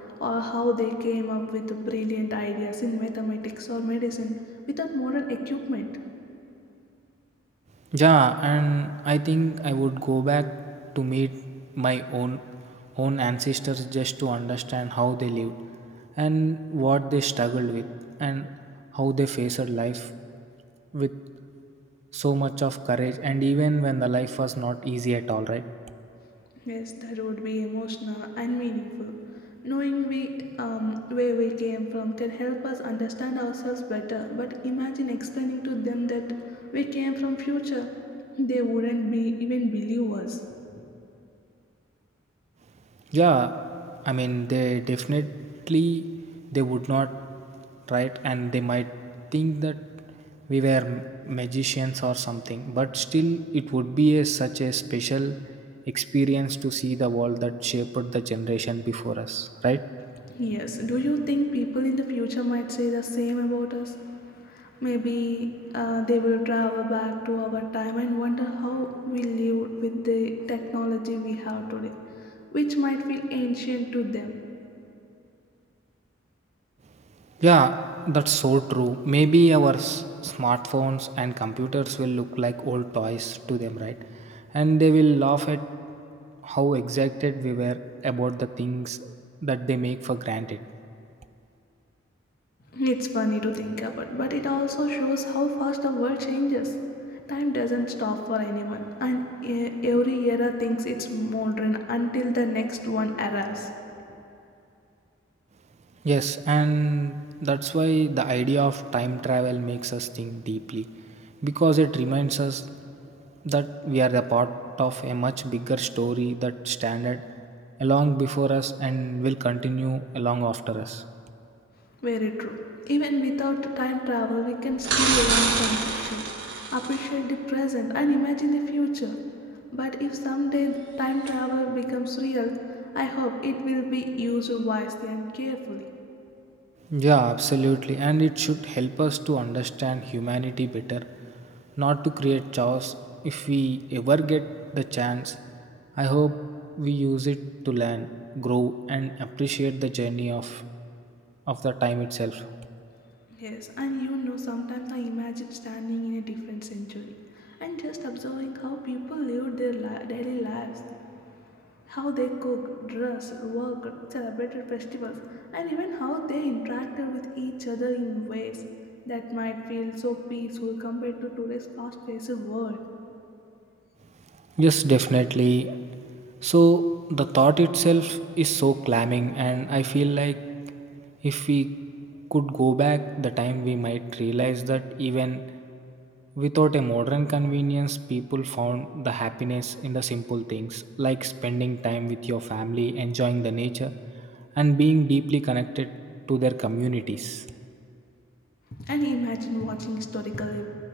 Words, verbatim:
or how they came up with the brilliant ideas in mathematics or medicine without modern equipment. Yeah, and I think I would go back to meet my own own ancestors just to understand how they lived and what they struggled with and how they faced life with so much of courage and even when the life was not easy at all, right? Yes, that would be emotional and meaningful. Knowing we um, where we came from can help us understand ourselves better. But imagine explaining to them that we came from future, they wouldn't be even believe us. Yeah, I mean they definitely they would not, right, and they might think that we were magicians or something, but still it would be a, such a special experience to see the world that shaped the generation before us, right? Yes. Do you think people in the future might say the same about us? Maybe uh, they will travel back to our time and wonder how we lived with the technology we have today, which might feel ancient to them. Yeah, that's so true. Maybe our s- smartphones and computers will look like old toys to them, right? And they will laugh at how excited we were about the things that they make for granted. It's funny to think about, but it also shows how fast the world changes. Time doesn't stop for anyone, and e- every era thinks it's modern until the next one arrives. Yes, and that's why the idea of time travel makes us think deeply because it reminds us that we are a part of a much bigger story that started along before us and will continue along after us. Very true. Even without time travel, we can still learn from history, appreciate the present, and imagine the future. But if someday time travel becomes real, I hope it will be used wisely and carefully. Yeah, absolutely. And it should help us to understand humanity better, not to create chaos. If we ever get the chance, I hope we use it to learn, grow, and appreciate the journey of, of the time itself. Yes, and you know, sometimes I imagine standing in a different century and just observing how people lived their li- daily lives, how they cooked, dressed, worked, celebrated festivals, and even how they interacted with each other in ways that might feel so peaceful compared to today's fast paced world. Yes, definitely. So the thought itself is so calming, and I feel like if we could go back the time, we might realize that even without a modern convenience, people found the happiness in the simple things like spending time with your family, enjoying the nature, and being deeply connected to their communities. And imagine watching historical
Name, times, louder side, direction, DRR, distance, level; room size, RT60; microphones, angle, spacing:
voice 1, 0.2-4.3 4.8-5.9 26.7-29.1 29.6-30.3 30.6-37.9 38.4-40.4 60.3-63.9 64.4-65.5 65.7-71.9 72.5-74.4 92.7-96.7 97.3-103.7 122.0-122.6 122.9-129.1 129.7-135.9 153.3-157.1 157.6-160.7 161.9-165.2 165.5-168.6 169.1-172.8 198.9-200.7, left 1 dB, 55° left, 4 dB, 1.2 m, -28 dB
voice 2, 7.9-10.5 11.0-11.3 11.8-12.4 13.0-15.5 16.2-17.9 18.2-18.5 18.9-20.1 20.9-21.1 22.1-25.6 43.1-43.6 44.0-45.3 45.7-46.0 46.5-47.1 47.9-48.9 49.3-49.8 50.5-55.3 55.9-59.8 77.4-85.6 86.4-89.1 89.4-90.6 106.0-107.2 107.4-110.9 111.4-112.6 113.4-114.5 114.8-117.2 117.8-121.0 136.9-141.0 141.8-142.9 143.2-144.4 144.7-145.4 146.0-146.3 146.8-147.4 147.6-148.1 148.3-150.6 151.5-152.5 174.6-175.8 176.4-176.8 177.1-180.4 181.2-181.7 182.3-185.4 186.4-193.9 194.6-195.9 196.3-197.4, right 4 dB, 35° right, 14 dB, 0.4 m, -24 dB
sound 1, 124.8-127.1 131.3-131.4, right 4 dB, 75° right, 1.5 m, -25 dB
25.5 x 11.5 x 3.5 m, 2.7 s
head